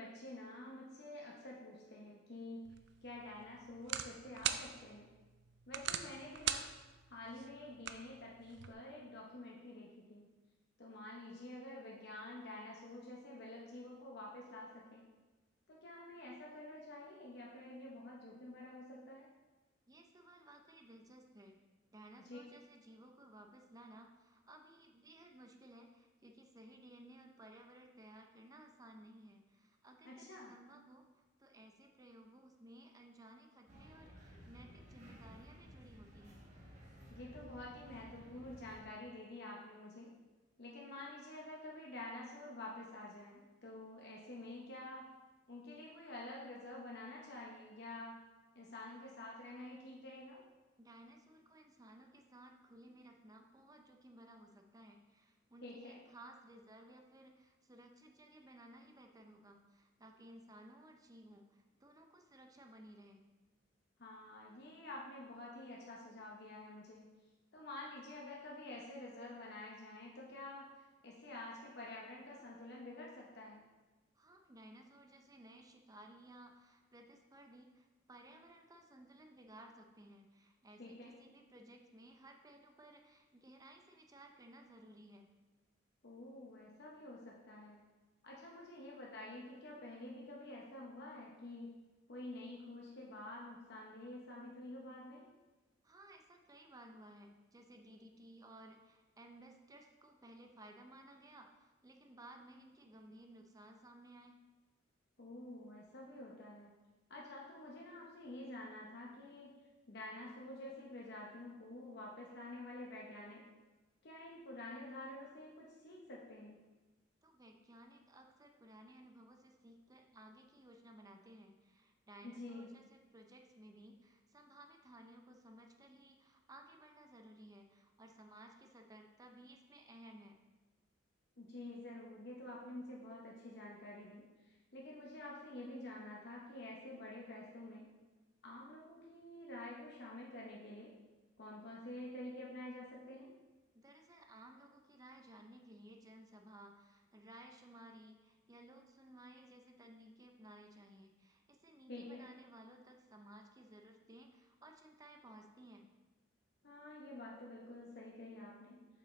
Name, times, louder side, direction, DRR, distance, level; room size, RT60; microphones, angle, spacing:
voice 1, 0.0-5.1 5.7-6.6 7.1-10.3 10.8-15.0 15.7-19.3 22.2-22.4 30.0-30.5 37.1-40.1 40.6-45.1 45.5-48.2 48.5-50.4 55.6-56.0 64.0-67.1 67.5-70.7 71.0-73.6 80.8-81.1 86.0-87.8 88.2-91.8 92.1-95.3 105.2-106.7 107.1-109.5 109.9-113.4 114.0-116.6 122.2-122.7 131.4-137.9 138.4-140.9 141.4-143.3 151.9-152.3 156.6-158.9, left 1 dB, 60° left, -3 dB, 0.9 m, -49 dB
sound 1, 2.7-8.7, right 9 dB, 65° right, 0.4 m, -43 dB
voice 2, 19.9-21.6 21.9-36.4 50.8-63.2 74.1-85.3 95.8-104.4 117.2-130.4 143.7-155.9, right 1 dB, 20° right, 3 dB, 0.6 m, -58 dB
sound 2, 33.7-38.8, equal, 40° right, 1.1 m, -56 dB
7.1 x 5.5 x 3.2 m, 1.2 s
head